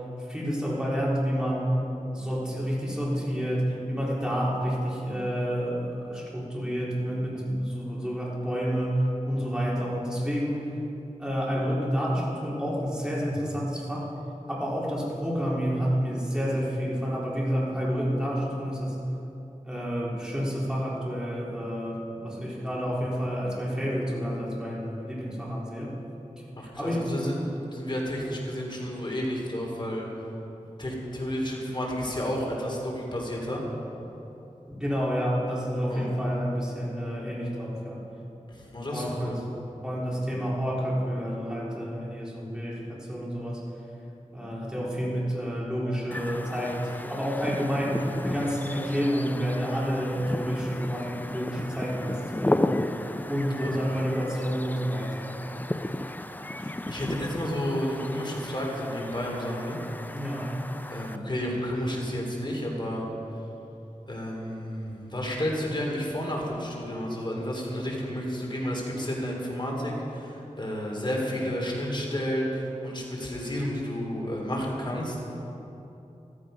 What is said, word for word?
vieles darüber lernt, wie man sorti richtig sortiert, wie man die Daten richtig, äh, strukturiert mit mit so sogenannten Bäume und so weiter. Und deswegen, äh, Algorithmen, Datenstruktur auch 'n sehr, sehr interessantes Fach, aber auch das Programmieren hat mir sehr, sehr viel gefallen. Aber wie gesagt, Algorithmen, Datenstruktur ist das, äh, schönste Fach aktuell, äh, was ich grade auf jeden Fall als mein Favorite sogar, als mein Lieblingsfach ansehe. Ach Aber ich krass, also sind sind wir technisch gesehen schon so ähnlich drauf, weil tech theoretische Informatik ist ja auch etwas loginbasierter. Genau, ja, da sind wir auf jeden Fall ein bisschen, äh, ähnlich drauf, ja. Oh, das Vor ist allem cool. vor allem das Thema Orkalkül, also halt, äh, hier so Verifikation und so was, äh, hat ja auch viel mit, äh, logische Zeit, aber auch allgemein die ganzen Erklärungen werden ja alle theoretisch gemacht mit logischen Zeichensätzen und unsere Kalkulation und so weiter. Ich hätte jetzt mal so eine komische Frage so nebenbei am Rande. Ja. Ähm, okay, ja, komisch ist sie jetzt nicht, aber ähm, was stellst du dir eigentlich vor nach dem Studium und so weiter? In was für eine Richtung möchtest du gehen? Weil es gibt ja in der Informatik äh, sehr viele Schnittstellen und Spezialisierungen, die du äh, machen kannst.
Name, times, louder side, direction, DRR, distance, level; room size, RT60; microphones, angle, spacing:
voice 1, 0.3-1.8 2.1-10.7 11.2-14.1 14.5-19.0 19.6-25.9 26.6-27.1 34.7-38.0 38.9-39.4 39.8-43.6 44.3-52.8 53.3-55.3 60.1-60.6, equal, 5° right, -6 dB, 4.1 m, -29 dB
voice 2, 26.6-27.4 27.7-30.1 30.8-33.6 35.9-36.1 38.5-39.4 53.4-53.7 54.0-54.1 56.6-59.8 60.9-63.1 64.1-75.4, equal, 35° left, -2 dB, 3.6 m, -31 dB
sound 1, 46.1-61.2, left 1 dB, 15° left, 0.5 m, -34 dB
14.5 x 14.0 x 5.3 m, 3.0 s
wide cardioid pair, 75°, 13 cm